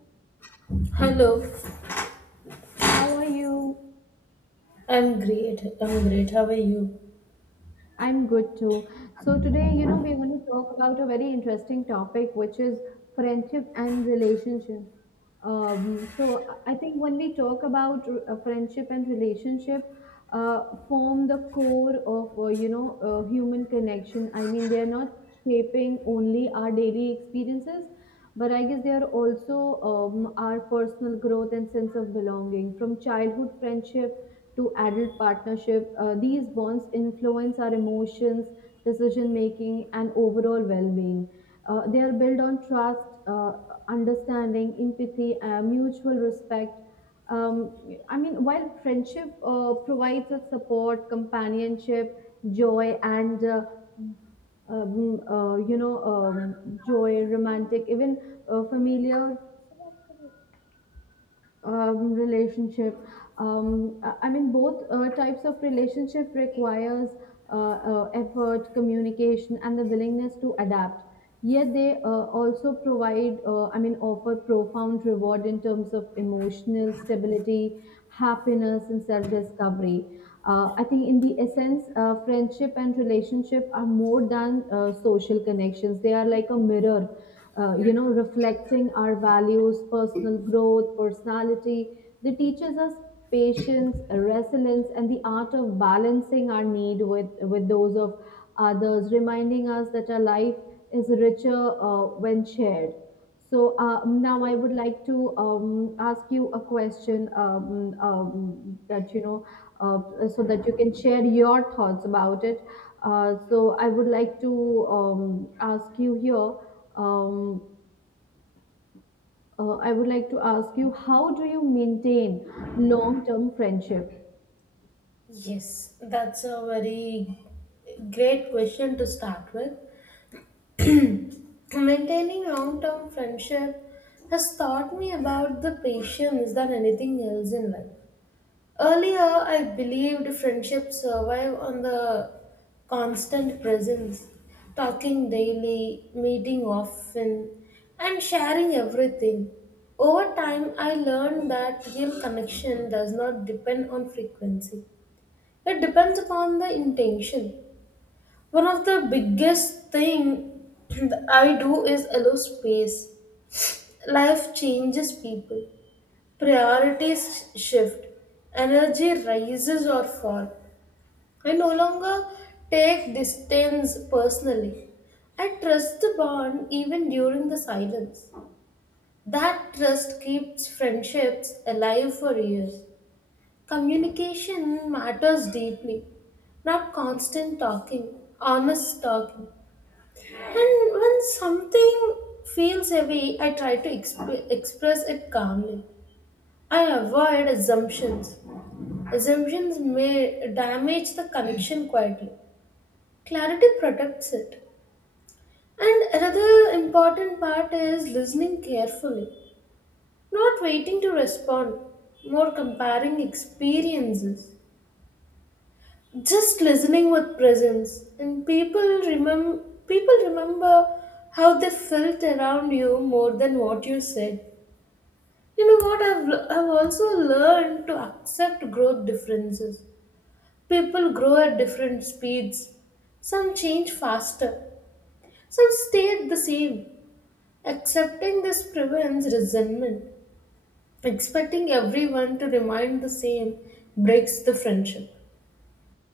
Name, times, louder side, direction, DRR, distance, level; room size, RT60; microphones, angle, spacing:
voice 1, 0.7-2.1 2.5-3.1 4.9-6.9 9.3-10.1 24.4-24.7 90.1-90.3 104.4-104.5 122.6-122.9 125.3-127.2 127.9-129.8 130.8-131.2 131.7-133.7 134.3-137.9 138.8-142.3 142.9-144.2 144.8-146.9 147.1-147.5 148.0-149.5 150.0-154.8 155.7-157.5 158.5-160.4 160.9-163.0 163.5-165.6 166.4-167.9 168.5-170.5 171.4-172.3 172.7-174.8 175.4-178.5 179.3-181.4 181.7-182.8 183.7-186.0 186.6-188.1 188.4-189.5 190.2-192.2 192.6-195.8 196.7-202.3 203.3-204.5 205.8-209.3 210.3-211.8 212.2-214.4 216.1-219.6 219.9-220.9 221.3-224.4 225.6-229.8 230.7-232.6 233.3-234.6 235.5-236.8 237.6-240.0 241.0-243.6 244.0-245.0, equal, 10° left, 6 dB, 0.9 m, -23 dB
voice 2, 2.9-3.7 8.0-12.8 13.2-14.9 15.4-19.9 20.3-20.6 20.9-25.1 25.5-27.8 28.4-34.1 34.6-38.5 38.9-41.2 41.7-43.0 43.3-46.7 47.3-52.1 52.4-53.6 54.0-54.1 54.7-58.2 58.5-59.4 59.8-59.9 60.2-60.3 61.6-67.1 67.5-70.9 71.4-77.7 78.1-80.0 80.4-87.1 87.6-91.9 92.2-92.9 93.3-100.5 100.9-102.9 103.5-116.5 116.9-117.6 119.6-122.4 122.8-124.1, left 1 dB, 55° left, 6 dB, 0.7 m, -24 dB
24.5 x 9.0 x 3.9 m, 1.0 s
head